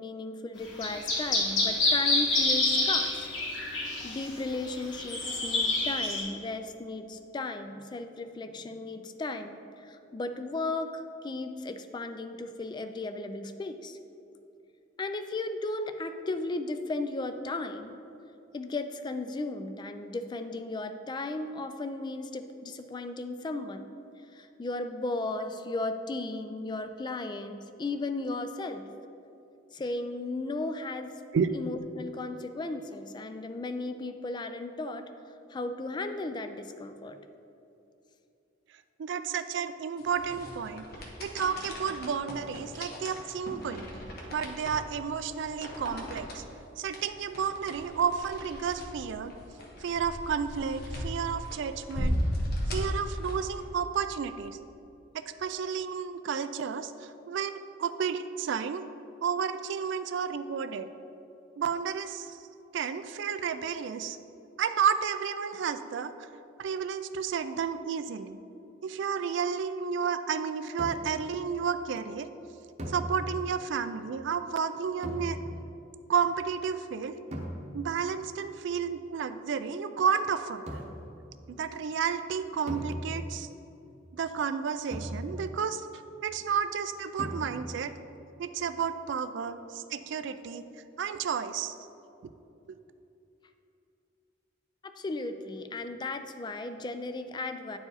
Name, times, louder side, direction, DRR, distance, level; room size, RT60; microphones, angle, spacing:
voice 1, 0.0-3.3 3.6-14.0 15.0-18.0 18.5-23.8 24.3-28.9 29.7-31.1 31.5-35.1 35.5-37.2 94.8-97.8, left 2 dB, 25° left, 8 dB, 0.3 m, -35 dB
sound 1, 0.8-4.2 4.7-4.8 5.0-6.2, left 2 dB, 85° left, 1.6 m, -27 dB
voice 2, 39.0-40.8 41.2-43.8 44.3-46.4 46.8-49.3 49.8-52.2 52.7-54.6 55.1-58.8 59.2-60.9 61.6-62.4 62.7-64.2 64.6-66.3 66.6-68.4 68.8-72.3 72.9-75.4 76.1-77.2 77.7-80.7 81.5-83.5 84.1-85.9 86.2-87.9 88.4-90.7 91.0-91.7, right 6 dB, 65° right, 11 dB, 0.3 m, -31 dB
sound 2, 40.0-53.7, equal, 55° left, 1.2 m, -37 dB
sound 3, 70.8-71.3 72.8-73.7 75.0-75.8 77.3-78.0 80.7-81.2 82.7-83.5 84.9-85.7 87.2-87.9, equal, 35° right, 0.8 m, -38 dB
9.5 x 4.8 x 4.0 m, 2.7 s
head